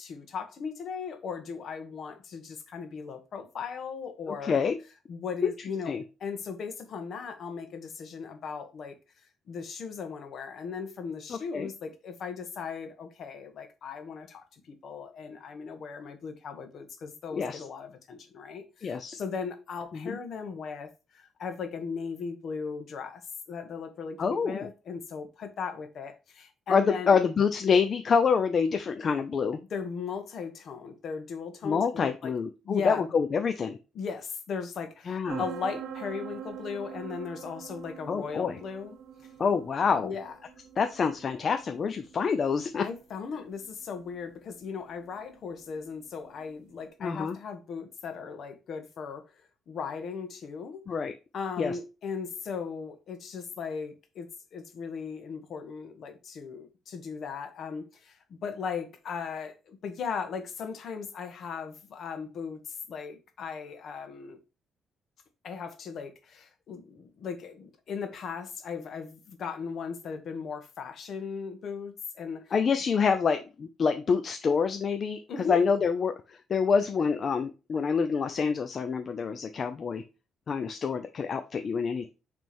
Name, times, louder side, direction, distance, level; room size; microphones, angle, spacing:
voice 1, 0.0-4.6 5.1-8.9 9.5-23.2 23.5-27.2 29.7-32.3 32.6-33.0 33.9-39.0 40.0-40.3 42.8-49.4 49.7-50.8 51.3-64.4 65.4-72.5 75.3-75.6, left 5 dB, 65° left, 1.4 m, -37 dB
voice 2, 4.3-4.8 5.4-5.5 5.9-6.0 11.3-11.7 17.3-17.6 18.8-19.2 19.9-20.2 24.2-24.7 26.7-29.6 31.6-33.8 35.1-35.4 38.1-38.6 39.4-40.1 40.8-42.8 47.0-47.4 50.9-51.1 51.6-51.8 72.5-80.0 80.5-82.1, left 5 dB, 50° left, 0.6 m, -27 dB
sound 1, 35.3-46.8, right 8 dB, 85° right, 1.0 m, -45 dB
6.1 x 3.5 x 4.4 m
cardioid pair, 90°, 0 cm